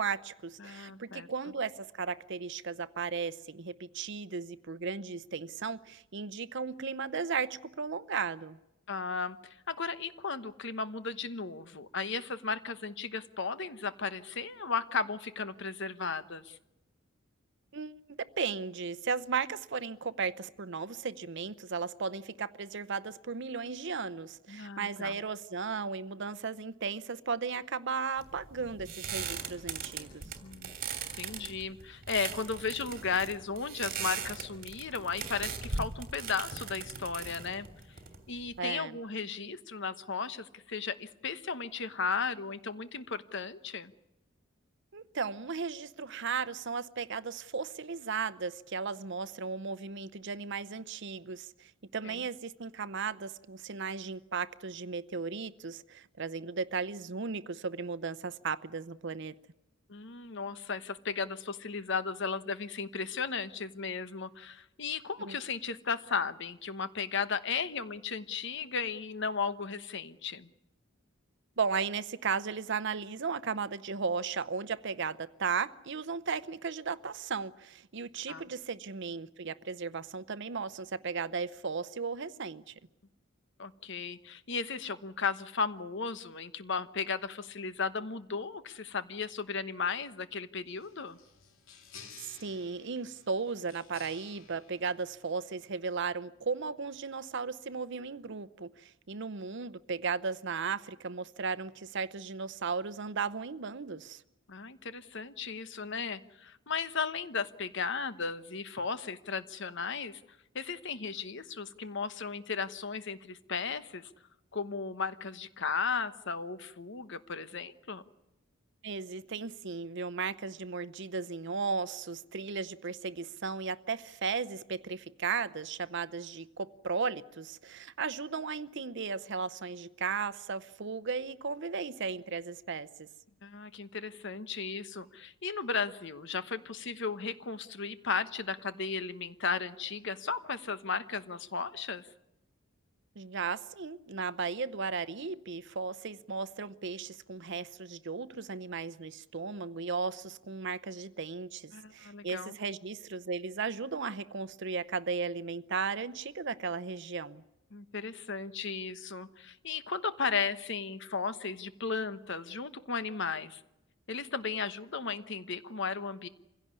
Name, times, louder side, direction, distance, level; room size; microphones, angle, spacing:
voice 1, 0.0-8.6 17.7-30.2 38.6-39.0 44.9-59.3 65.2-65.4 71.6-82.7 92.2-104.2 118.8-133.1 143.2-157.4, right 5 dB, 60° right, 0.8 m, -35 dB
voice 2, 0.6-1.3 8.9-9.4 9.7-16.6 24.5-25.2 30.4-30.7 31.2-37.7 38.3-43.9 52.0-52.2 59.9-70.5 78.3-78.4 83.6-91.2 104.5-110.2 110.5-114.1 114.5-118.0 133.4-142.1 151.7-152.6 157.7-163.6 164.1-166.3, left 5 dB, 65° left, 1.1 m, -35 dB
sound 1, 28.2-38.6, right 5 dB, 45° right, 3.0 m, -39 dB
sound 2, 90.7-95.7, left 6 dB, 80° left, 2.5 m, -54 dB
25.5 x 16.5 x 9.6 m
head